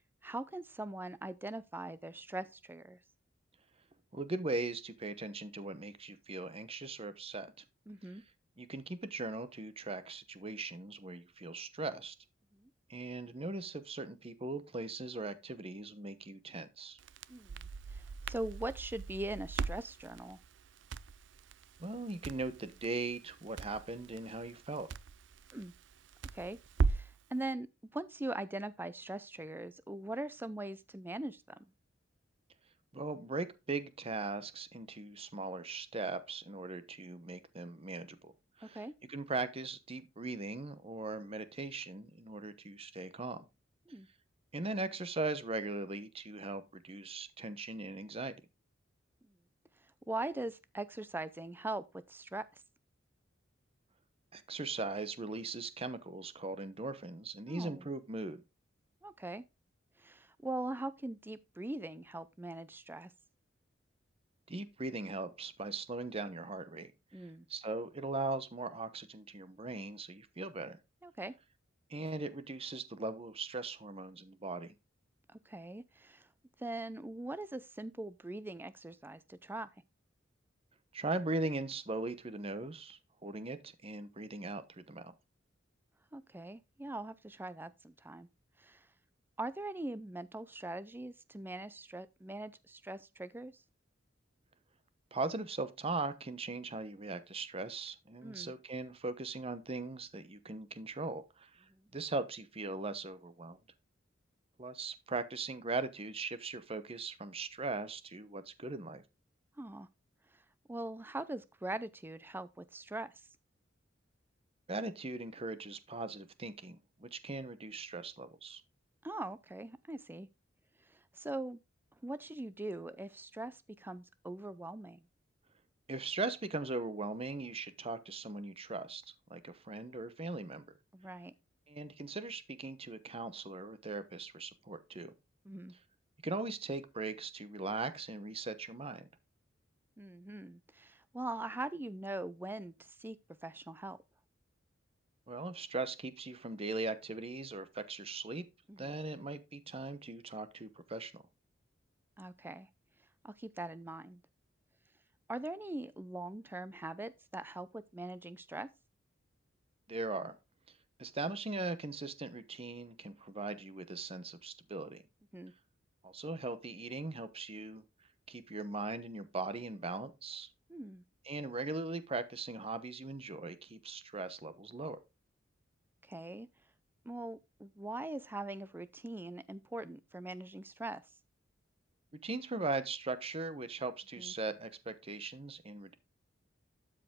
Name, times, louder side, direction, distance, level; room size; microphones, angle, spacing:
voice 1, 0.2-3.0 7.9-8.2 12.6-12.7 17.3-20.4 25.5-25.7 26.3-26.6 26.8-27.7 27.9-31.4 38.6-38.9 43.9-44.1 50.1-52.6 57.5-57.9 59.0-59.4 60.0-63.1 67.1-67.5 71.0-71.3 75.3-76.3 76.6-79.7 86.1-88.3 88.6-88.9 89.4-93.6 98.2-98.5 109.6-109.9 110.3-110.4 110.7-113.3 119.0-120.3 120.8-121.6 122.0-125.0 130.9-131.3 135.5-135.7 140.0-143.2 143.4-144.0 148.7-149.0 152.2-152.7 153.2-154.2 155.3-158.7 165.3-165.5 170.7-171.0 176.0-176.5 177.1-181.0 184.2-184.3, right 2 dB, 10° right, 0.4 m, -42 dB
voice 2, 4.1-7.5 8.6-12.1 12.9-17.0 21.8-24.9 32.9-38.3 38.6-38.8 39.1-43.5 44.5-48.3 54.3-58.4 64.5-70.8 71.9-74.7 80.9-85.1 95.1-103.6 104.6-109.0 114.7-118.6 125.9-129.0 129.3-130.7 131.7-135.1 136.2-139.1 145.3-148.4 148.8-151.2 159.9-160.3 161.0-165.0 166.0-167.8 168.3-170.5 171.2-175.0 182.2-185.9, right 3 dB, 30° right, 0.9 m, -39 dB
Crackle, 17.0-27.2, right 4 dB, 65° right, 0.5 m, -39 dB
12.5 x 4.9 x 3.6 m
head